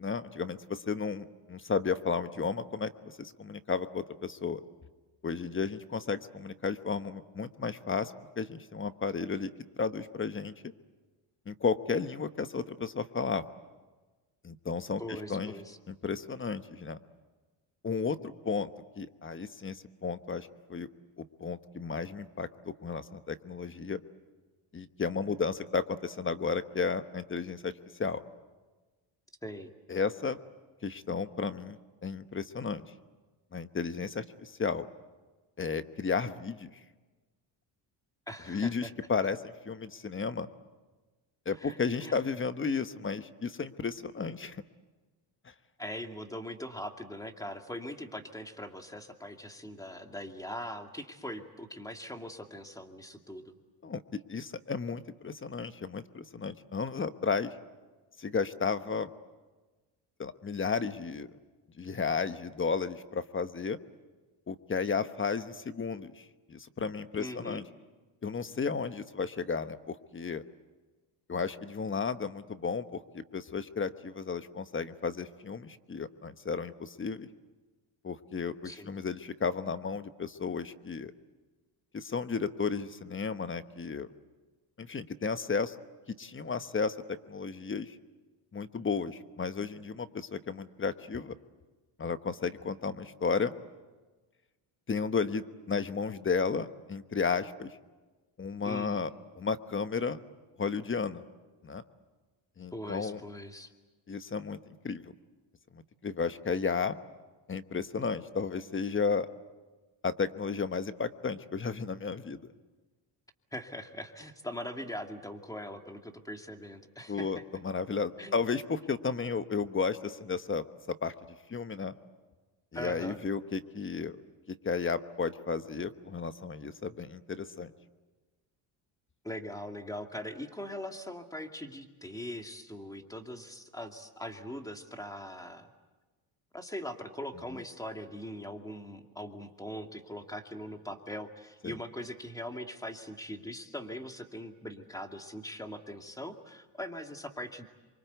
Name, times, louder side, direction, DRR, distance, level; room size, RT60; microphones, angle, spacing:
voice 1, 0.0-4.6 5.2-9.5 9.8-10.5 11.5-13.4 14.4-15.0 15.3-15.5 15.9-17.0 17.8-18.2 18.4-18.7 19.0-20.9 21.2-24.0 24.7-27.7 28.0-28.2 29.9-30.4 30.8-32.8 33.5-34.9 35.6-36.7 38.5-40.5 41.4-44.6 53.8-54.0 54.3-57.5 58.2-59.1 60.2-61.3 61.8-63.8 64.5-67.6 68.2-70.4 71.3-77.3 78.0-81.1 81.9-84.1 84.8-85.7 86.2-86.9 87.3-88.0 88.5-91.3 92.0-93.5 94.9-97.7 98.4-99.1 99.4-100.2 100.6-101.2 101.6-101.8 102.6-103.2 104.1-105.1 105.7-107.0 107.5-109.3 110.0-112.5 117.1-120.6 121.0-121.1 121.5-121.9 122.7-124.2 124.5-127.7 141.6-141.7, left 5 dB, 25° left, 11 dB, 1.1 m, -33 dB
voice 2, 15.0-15.8 29.4-29.7 38.3-38.9 41.5-42.3 45.8-53.5 67.2-67.6 78.6-79.0 98.6-99.0 102.7-103.7 113.5-117.3 118.2-118.4 122.7-123.2 129.2-135.7 136.5-147.6, left 1 dB, 5° left, 5 dB, 2.4 m, -41 dB
27.5 x 24.5 x 8.2 m, 1.3 s
cardioid pair, 100°, 48 cm